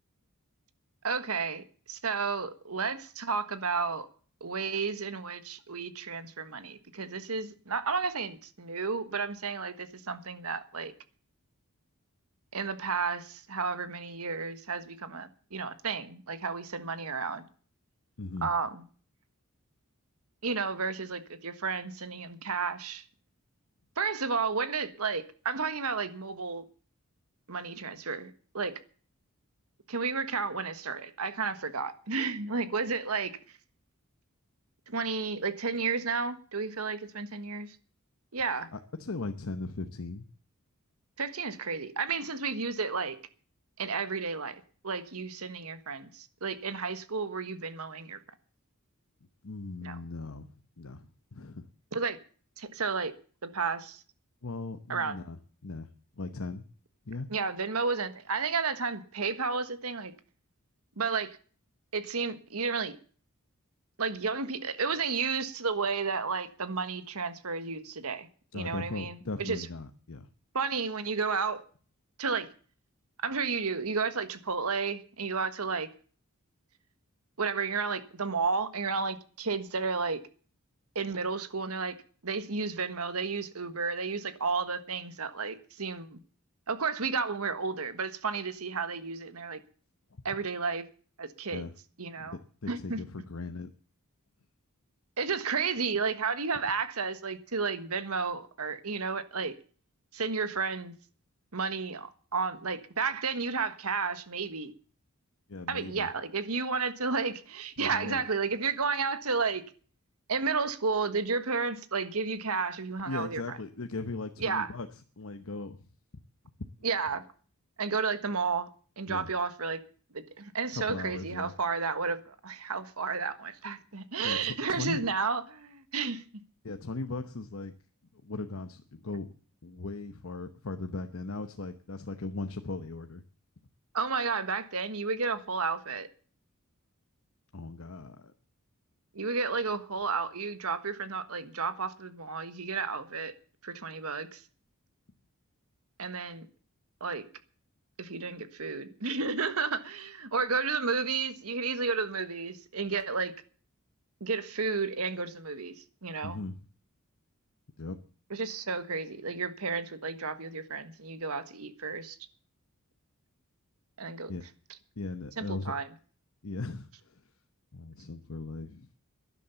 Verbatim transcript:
Okay, so let's talk about ways in which we transfer money because this is not, I'm not gonna say it's new, but I'm saying like this is something that like in the past, however many years, has become a, you know, a thing, like how we send money around. Hmm. Um, you know, versus like with your friends sending them cash. First of all, when did like I'm talking about like mobile money transfer. Like, can we recount when it started? I kind of forgot. Like, was it like twenty, like ten years now? Do we feel like it's been ten years? Yeah. I- I'd say like ten to fifteen. fifteen is crazy. I mean, since we've used it like in everyday life, like you sending your friends, like in high school, were you Venmoing your friend? No. Mm, no, no. It was like, t so like the past Well, around, no, no. Like ten? Yeah. yeah, Venmo wasn't a thing. I think at that time PayPal was a thing, like, but like it seemed you didn't really, like young people, it wasn't used to the way that like the money transfer is used today. You No, know what I definitely, mean? Which definitely is not. Yeah. funny when you go out to like, I'm sure you do. You go out to like Chipotle and you go out to like whatever. You're on like the mall and you're on like kids that are like in middle school and they're like they use Venmo, they use Uber, they use like all the things that like seem. Of course, we got when we were older, but it's funny to see how they use it in their like everyday life as Yeah. kids. You They, know, they take it for granted. it's just crazy. Like, how do you have access like to like Venmo or you know like send your friends money on like back then you'd have cash maybe. Yeah, I mean, maybe. yeah, like if you wanted to like yeah, Yeah. exactly. Like if you're going out to like in middle school, did your parents like give you cash if you hung Yeah, out with your friends? exactly. They give you like twenty Yeah. bucks. Like, go. Yeah. And go to like the mall and Yeah. drop you off for like the day. And it's so Couple hours. crazy how Yeah. far that would have how far that went back then Yeah. Tw- versus twenty. now. Yeah, twenty bucks is like, would have gone s- go way far farther back then. Now it's like, that's like a one Chipotle order. Oh my God, back then you would get a whole outfit. Oh, God. You would get like a whole out. You drop your friends off, like drop off to the mall. You could get an outfit for twenty bucks. And then, like, if you didn't get food, or go to the movies, you could easily go to the movies and get like get a food and go to the movies. You know, Hmm. Yep. it's just so crazy. Like your parents would like drop you with your friends, and you go out to eat first, and then go Yeah. Yeah. And that, that simple was, time. yeah. Uh, simpler life.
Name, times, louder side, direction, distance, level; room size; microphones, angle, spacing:
voice 1, 1.0-4.1 4.4-10.9 12.5-17.5 18.4-18.8 20.4-23.0 24.0-26.6 27.5-28.8 29.9-33.3 34.9-37.8 38.3-38.7 41.2-43.2 43.8-48.2 49.8-50.0 51.9-52.2 52.6-53.1 53.4-54.0 54.9-55.2 57.3-60.1 61.0-61.4 61.9-63.0 64.0-68.3 68.5-69.7 70.5-71.6 72.2-72.5 73.2-75.9 77.4-80.2 80.9-82.0 82.2-86.2 86.7-89.6 90.2-90.9 91.2-91.7 92.0-92.4 92.7-93.0 95.2-99.5 100.1-100.9 101.5-104.7 105.7-109.6 110.3-113.6 114.4-114.7 116.8-117.2 117.8-118.7 119.0-119.8 120.1-126.2 133.9-136.1 139.1-143.3 143.6-144.4 146.0-146.5 147.0-147.2 148.0-153.3 154.2-156.4 158.3-162.2 164.0-164.3 165.4-165.9, right 4 dB, 90° right, 1.5 m, -32 dB
voice 2, 18.2-18.5 38.7-40.3 49.4-50.5 50.8-51.7 54.4-55.4 55.6-55.9 56.2-56.6 57.1-57.3 68.5-70.3 91.5-91.7 92.2-93.7 105.5-106.1 107.8-108.2 113.0-114.9 115.2-115.9 119.1-119.3 120.8-121.5 124.2-125.1 126.6-127.7 128.2-129.3 129.6-133.2 137.5-138.3 156.2-156.6 157.8-158.0 164.3-164.4 165.0-165.7 166.4-167.2 167.7-168.9, left 3 dB, 65° left, 1.0 m, -38 dB
12.5 x 11.0 x 7.0 m
head